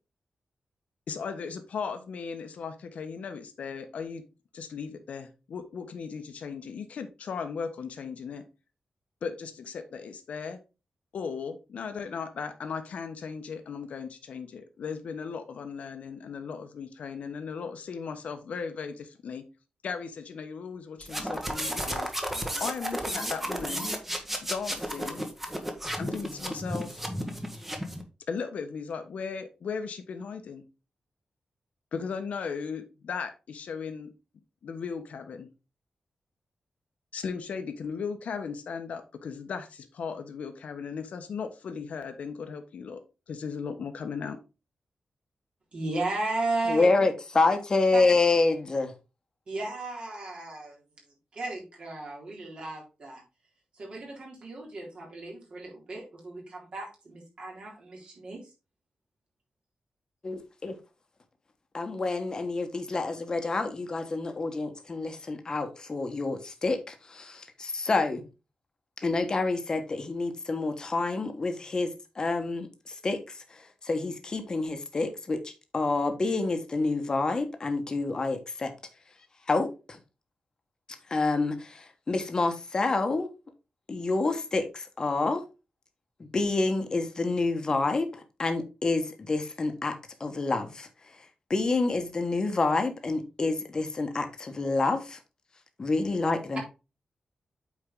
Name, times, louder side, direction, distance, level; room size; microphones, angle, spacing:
voice 1, 1.1-4.2 4.5-8.4 9.2-10.6 11.1-19.4 19.8-22.3 22.6-23.9 24.5-25.3 26.0-27.0 28.3-30.6 31.9-34.1 34.6-35.5 37.1-43.0 43.3-44.4, left 6 dB, 75° left, 1.2 m, -37 dB
sound 1, 21.0-28.0, equal, 10° right, 1.4 m, -33 dB
voice 2, 45.7-47.0 47.9-48.0 49.5-50.8 51.3-53.2 53.8-58.4, right 2 dB, 50° right, 3.6 m, -35 dB
voice 3, 46.7-48.9 60.2-60.7 61.7-68.2 69.0-73.2 73.5-78.7 79.5-80.0 81.1-83.3 83.9-85.4 86.3-90.9 91.5-95.2 95.8-96.6, left 3 dB, 30° left, 1.3 m, -28 dB
8.7 x 4.8 x 3.8 m
wide cardioid pair, 155°, 2 cm